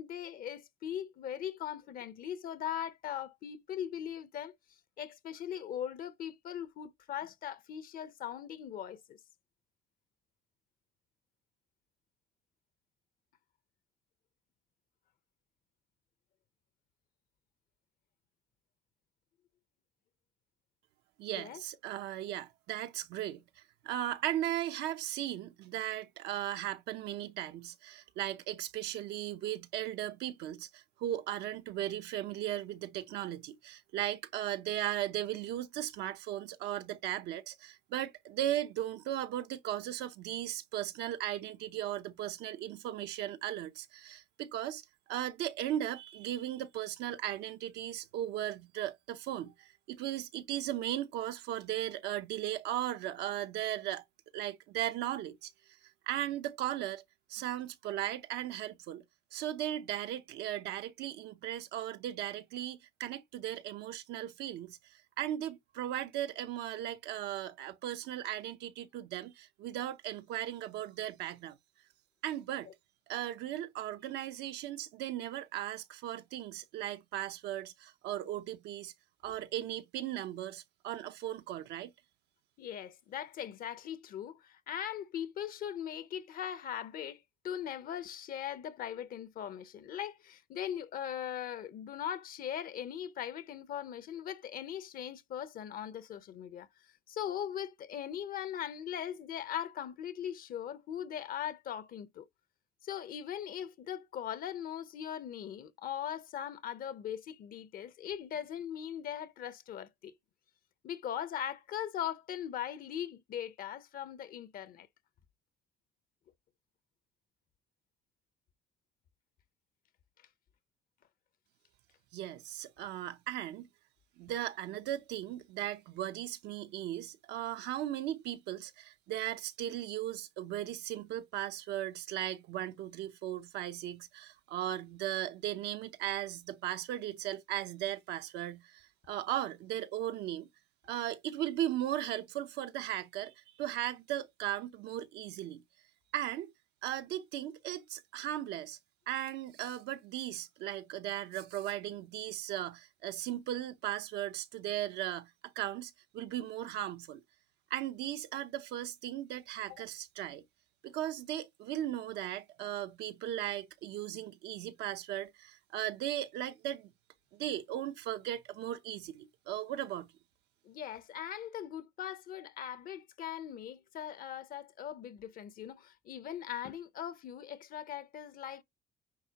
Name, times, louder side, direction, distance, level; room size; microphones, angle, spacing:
voice 1, 0.0-4.5 5.0-9.2 21.3-21.6 82.6-102.3 102.8-110.2 110.8-114.9 159.7-159.8 170.6-178.6, left 10 dB, 60° left, 0.8 m, -40 dB
voice 2, 21.2-23.4 23.8-44.8 45.1-54.0 54.3-55.5 56.1-57.0 57.3-59.0 59.3-64.8 65.2-71.6 72.2-72.7 73.1-78.9 79.2-81.9 122.1-123.7 124.2-140.5 140.9-143.3 143.6-145.6 146.1-146.5 146.8-148.8 149.1-155.3 155.6-157.2 157.7-160.4 160.8-166.9 167.3-170.1, right 12 dB, 80° right, 0.8 m, -37 dB
9.6 x 4.2 x 2.9 m
cardioid pair, 110°, 17 cm